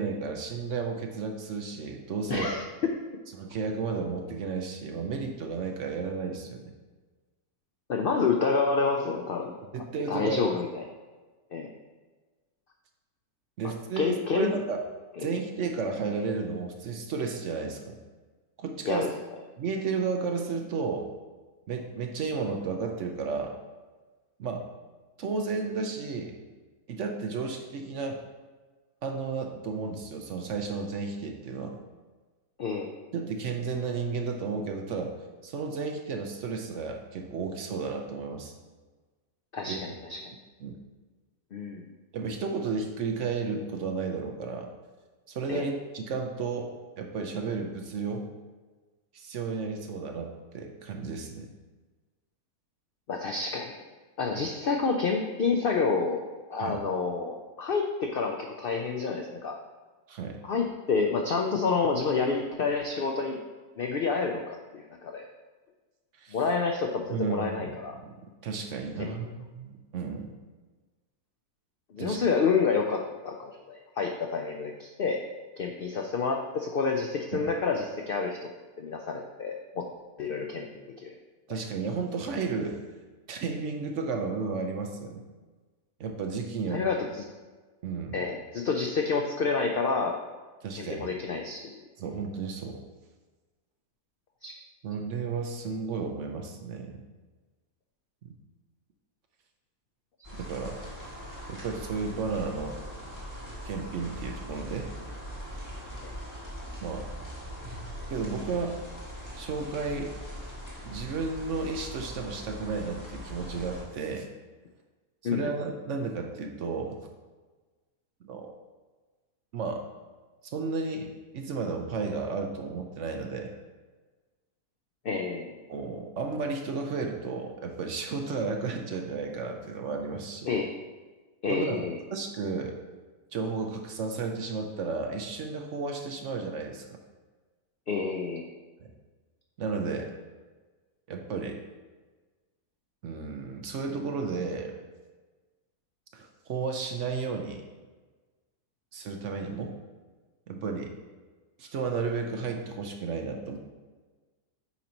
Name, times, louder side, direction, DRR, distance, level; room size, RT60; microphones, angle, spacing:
voice 1, 0.0-2.5 3.3-6.7 9.7-10.6 13.6-14.8 15.2-18.0 18.6-19.1 19.6-21.1 21.7-23.6 24.4-24.7 25.2-26.4 26.9-28.2 29.0-31.8 33.1-35.1 35.4-38.5 39.6-40.0 40.6-40.8 42.1-44.7 45.3-48.3 49.1-51.5 56.6-56.8 60.1-60.4 66.2-66.4 67.1-68.1 68.4-70.4 72.0-72.2 77.3-77.5 81.5-82.8 83.3-85.2 86.0-86.9 87.8-88.2 90.6-91.1 92.0-92.8 94.8-97.0 98.2-98.4 100.4-100.8 101.5-102.8 103.6-104.9 106.8-107.1 108.1-108.8 109.3-110.1 110.8-114.3 115.3-117.0 118.2-118.5 119.5-119.8 120.4-123.5 125.7-130.5 131.5-131.8 132.1-132.8 133.3-137.0 138.8-138.9 139.6-140.1 141.1-141.6 143.0-144.7 146.1-147.6 148.9-149.7 150.5-150.9 151.6-153.6, right 4 dB, 60° right, 3 dB, 0.9 m, -33 dB
voice 2, 2.3-2.6 7.9-9.6 10.1-10.8 11.5-11.7 13.6-14.6 18.8-19.1 32.6-32.9 39.5-40.2 41.5-41.8 45.5-45.7 53.1-53.8 54.2-56.2 56.5-59.6 60.4-63.4 63.8-65.3 66.3-68.0 69.0-69.1 71.9-75.2 75.6-78.5 78.8-79.9 80.2-80.7 81.0-81.1 81.5-81.6 86.7-87.2 88.1-90.2 90.8-91.8 94.4-94.5 106.0-106.1 115.2-115.5 125.0-125.5 130.4-130.7 131.4-132.0 137.9-138.5, left 4 dB, 80° left, 2 dB, 0.5 m, -29 dB
sound 1, 100.2-113.8, equal, 15° left, 1.2 m, -41 dB
8.4 x 2.9 x 5.2 m, 1.3 s
omnidirectional pair, 1.6 m